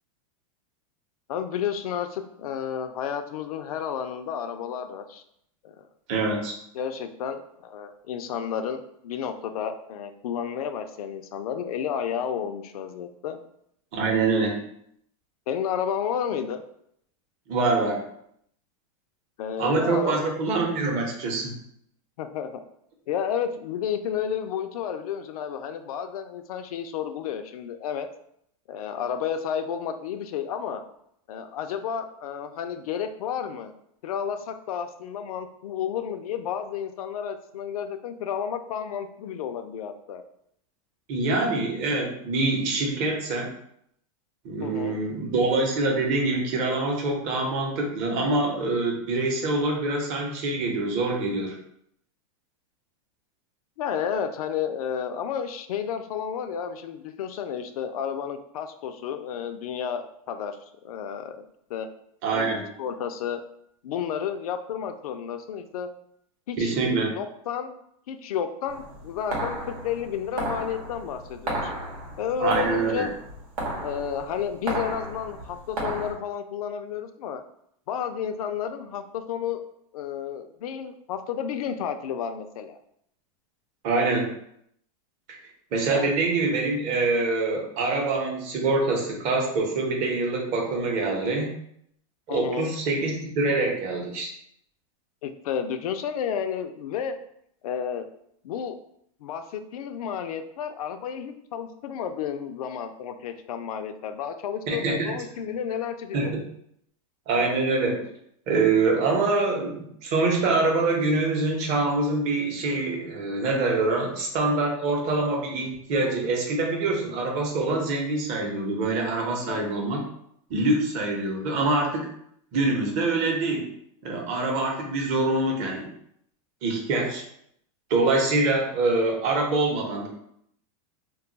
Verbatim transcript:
Abi biliyorsun artık e, hayatımızın her alanında arabalar var. E, Evet. Gerçekten e, insanların bir noktada e, kullanmaya başlayan insanların eli ayağı olmuş vaziyette. Aynen öyle. Senin araban var mıydı? Var var. E, Ama çok Yani fazla kullanmıyorum açıkçası. ya evet, bir de ipin öyle bir boyutu var, biliyor musun abi? Hani bazen insan şeyi sorguluyor. Şimdi evet, e, arabaya sahip olmak iyi bir şey ama e, acaba e, hani gerek var mı? Kiralasak da aslında mantıklı olur mu diye bazı insanlar açısından gerçekten kiralamak daha mantıklı bile olabiliyor hatta. Yani evet bir şirketse Hı hı. hmm, dolayısıyla dediğin gibi kiralamak çok daha mantıklı ama e, bireysel olarak biraz sanki şey geliyor, zor geliyor. Yani evet hani e, ama şeyler falan var ya abi, şimdi düşünsene işte arabanın kaskosu e, dünya kadar, e, işte trafik Aynen. sigortası, bunları yaptırmak zorundasın. İşte hiç Kesinlikle. yoktan hiç yoktan zaten kırk elli bin lira maliyetten bahsediyoruz. E, öyle Aynen olunca öyle. e, hani biz en azından hafta sonları falan kullanabiliyoruz ama bazı insanların hafta sonu e, değil, haftada bir gün tatili var mesela. Aynen. Mesela Yani dediğin gibi benim e, arabanın sigortası, kaskosu bir de yıllık bakımı geldi. hı hı. otuz sekiz liraya geldi işte. İşte düşünsene yani, ve e, bu bahsettiğimiz maliyetler arabayı hiç çalıştırmadığın zaman ortaya çıkan maliyetler. Daha çalıştırdığın zaman Evet. kim bilir neler çıkacak. Aynen öyle. Ee, ama sonuçta arabada günümüzün çağımızın bir şey e, ne derler ona? Standart ortalama bir ihtiyacı. Eskiden biliyorsun arabası olan zengin sayılıyordu. Böyle araba sahibi olmak lüks sayılıyordu. Ama artık günümüzde öyle değil. Ee, araba artık bir zorunluluk yani ihtiyaç. Dolayısıyla e, araba olmadan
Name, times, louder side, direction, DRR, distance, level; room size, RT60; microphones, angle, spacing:
voice 1, 1.3-5.2 5.6-5.8 6.7-13.4 15.5-16.6 19.4-20.3 22.2-22.6 23.1-28.1 28.7-30.8 31.3-33.7 34.0-40.2 44.6-45.0 53.8-60.6 60.8-61.4 61.7-61.9 62.3-63.4 63.8-65.9 66.5-66.7 67.1-67.8 68.1-71.7 72.2-73.1 73.8-77.4 77.9-79.6 79.9-82.8 85.9-86.1 92.3-92.7 95.2-97.2 97.6-98.1 98.4-98.8 99.2-106.3 119.5-119.7, left 8 dB, 85° left, 8 dB, 0.4 m, -31 dB
voice 2, 6.1-6.6 13.9-14.6 17.5-18.1 19.6-21.5 41.1-43.5 44.4-51.6 62.2-62.7 66.6-67.2 72.4-73.1 83.8-84.3 85.7-91.5 92.3-94.3 104.7-105.1 106.1-106.5 107.3-108.1 108.5-120.0 120.5-122.0 122.5-123.7 124.0-125.9 126.6-127.2 127.9-130.1, right 3 dB, 40° right, 0 dB, 0.7 m, -25 dB
sound 1, 68.7-76.1, right 1 dB, 85° right, 0.9 m, -33 dB
2.3 x 2.2 x 3.9 m, 0.72 s
supercardioid pair, 145°, 18 cm